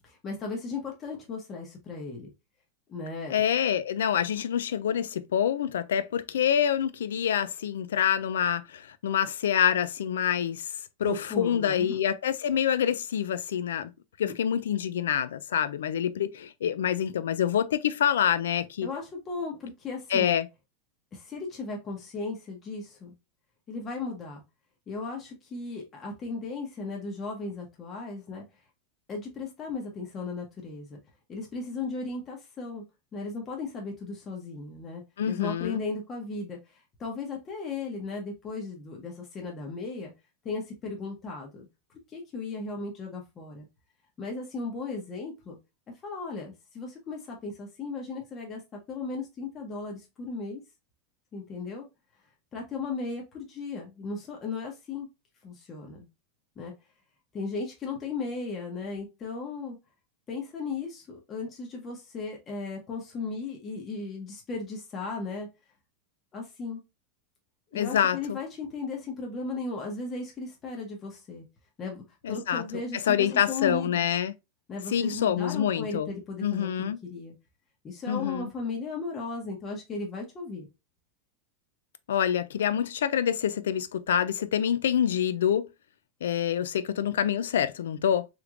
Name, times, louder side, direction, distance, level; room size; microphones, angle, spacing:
voice 1, 0.0-2.3 2.9-3.4 11.0-12.0 14.3-14.4 18.8-20.3 21.1-23.1 23.7-24.4 24.9-28.4 29.1-31.0 31.3-32.8 33.1-40.1 40.4-41.7 42.1-43.7 44.2-45.6 45.9-50.6 51.3-51.9 52.5-55.1 55.4-56.0 56.6-56.7 57.3-59.8 60.3-65.5 66.3-66.8 67.7-71.5 71.8-74.1 74.7-77.3 77.8-80.7, left 3 dB, 30° left, 1.0 m, -36 dB
voice 2, 3.3-10.7 11.0-13.9 14.2-18.9 20.1-20.5 35.2-35.8 67.7-68.4 72.2-72.6 73.1-74.3 74.9-76.1 76.4-77.0 78.1-78.5 82.1-85.7 86.2-88.3, left 9 dB, 90° left, 0.3 m, -26 dB
3.4 x 3.2 x 2.4 m
supercardioid pair, 125°, 0 cm